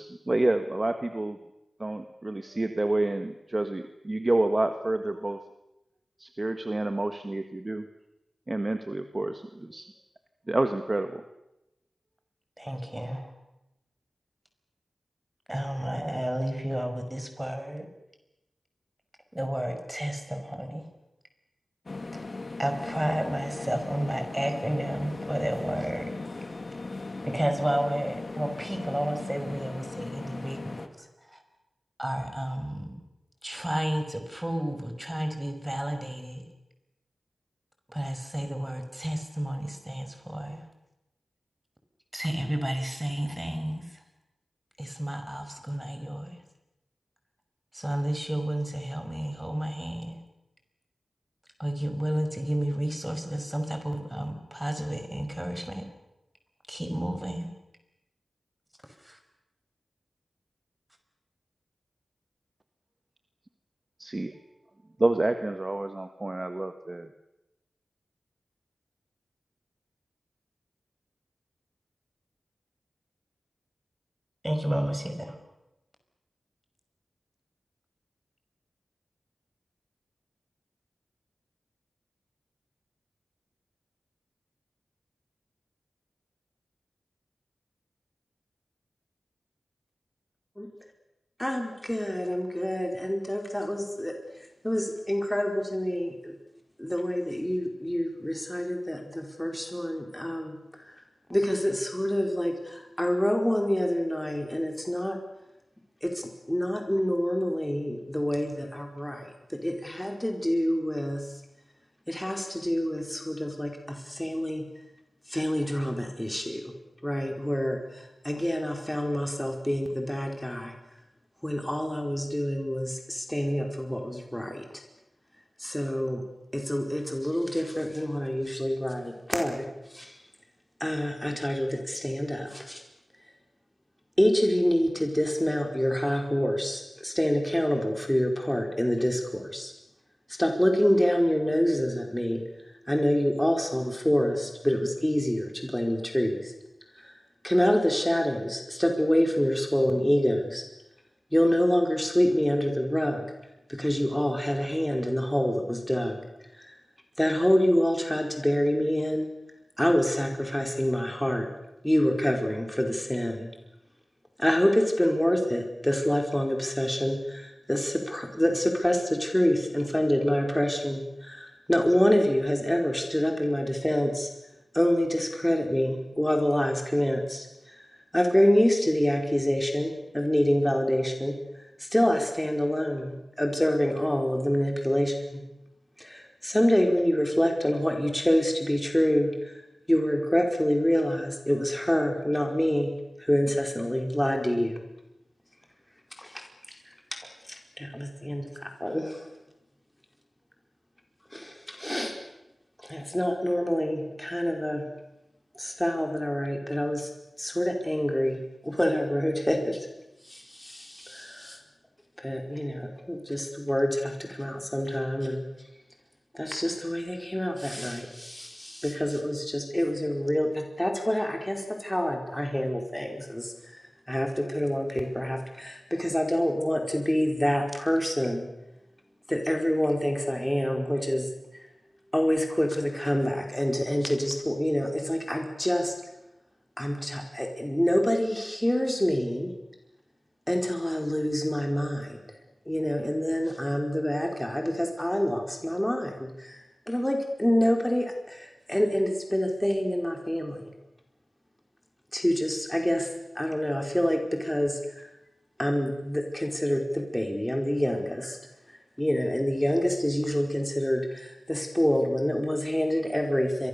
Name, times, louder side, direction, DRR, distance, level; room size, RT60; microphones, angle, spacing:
voice 1, 0.0-1.4 1.8-5.4 6.2-7.8 8.5-9.9 10.5-11.2 64.0-64.4 65.0-67.1, right 2 dB, 35° right, 7 dB, 1.6 m, -28 dB
voice 2, 12.6-13.3 15.5-17.9 19.3-20.8 22.1-22.2 22.6-26.1 27.2-31.4 32.0-33.0 33.4-36.4 37.9-40.6 42.1-43.8 44.8-46.4 47.7-50.2 51.6-55.9 56.7-57.5 59.0-59.2 74.4-75.4, right 1 dB, 15° right, 6 dB, 6.0 m, -31 dB
sound 1, 21.9-30.9, left 3 dB, 55° left, 2.5 m, -38 dB
voice 3, 91.4-94.1 94.6-96.3 96.8-100.6 100.9-101.0 101.3-105.2 106.0-111.2 112.1-114.7 115.3-116.6 117.0-120.7 121.4-124.8 125.6-126.2 126.5-129.6 129.9-130.2 130.8-132.8 134.2-139.7 140.4-142.4 142.9-146.5 146.9-147.1 147.4-150.6 151.3-153.3 153.7-156.2 156.5-156.8 157.2-159.3 159.8-161.5 161.8-163.5 164.4-174.3 174.7-177.7 178.1-181.3 181.8-185.4 186.0-189.6 189.9-192.9 193.2-194.8 196.2-196.4 197.5-199.3 201.3-202.1 202.8-204.8 205.5-207.1 207.4-209.9 210.2-211.6 212.2-215.4 216.3-223.8 224.1-228.5 229.3-231.3 232.1-235.9 236.8-239.5 240.5-242.2 242.7-250.6 252.1-253.1 253.3-255.1 255.6-258.4 259.0-263.7, equal, 10° left, 2 dB, 4.9 m, -27 dB
29.5 x 24.5 x 7.1 m, 0.92 s
wide cardioid pair, 55°, 0 cm